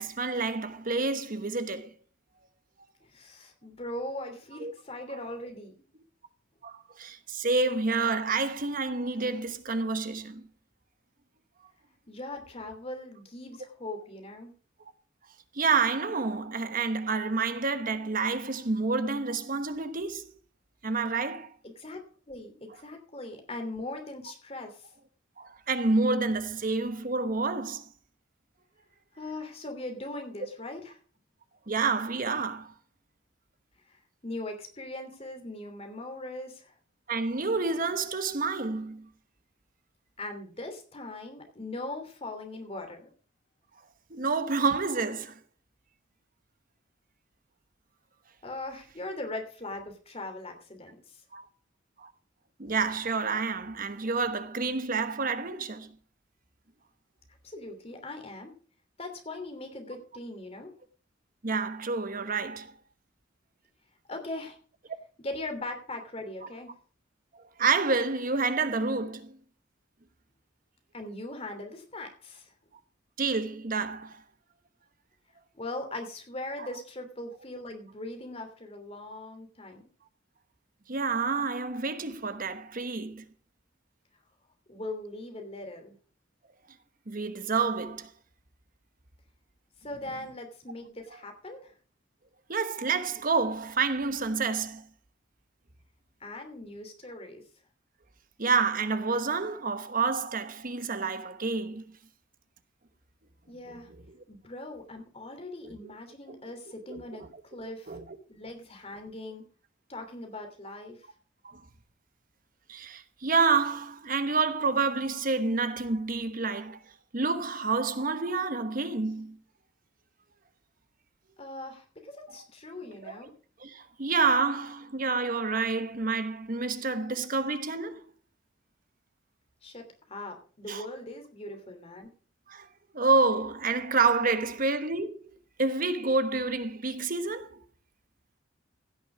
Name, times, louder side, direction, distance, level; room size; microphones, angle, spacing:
voice 1, 0.0-1.9 4.6-4.7 6.6-10.5 15.5-20.3 20.8-21.5 25.4-27.9 31.7-32.7 37.1-39.1 44.1-45.4 51.3-51.5 52.0-52.1 52.6-55.9 61.4-62.7 67.6-69.4 73.2-74.2 76.6-76.7 79.1-79.2 80.9-83.2 87.1-88.1 92.5-94.8 98.4-101.8 103.7-103.8 105.6-105.7 106.9-107.0 107.9-108.2 111.4-111.6 112.7-116.8 117.1-119.4 123.1-123.2 123.6-128.0 130.7-130.8 132.5-132.7 132.9-135.2 135.6-137.6, right 4 dB, 45° right, 1.1 m, -28 dB
voice 2, 3.0-5.7 12.1-14.5 21.6-24.9 29.1-31.0 33.9-36.7 40.2-43.1 48.4-51.2 57.4-58.5 59.0-60.7 64.1-64.6 65.2-66.7 70.9-72.5 75.5-79.9 84.7-86.0 89.8-91.7 96.2-97.4 103.5-103.9 104.3-108.0 108.3-109.4 109.9-111.0 121.4-123.3 129.6-132.1, left 2 dB, 30° left, 3.0 m, -40 dB
16.0 x 6.2 x 6.1 m
head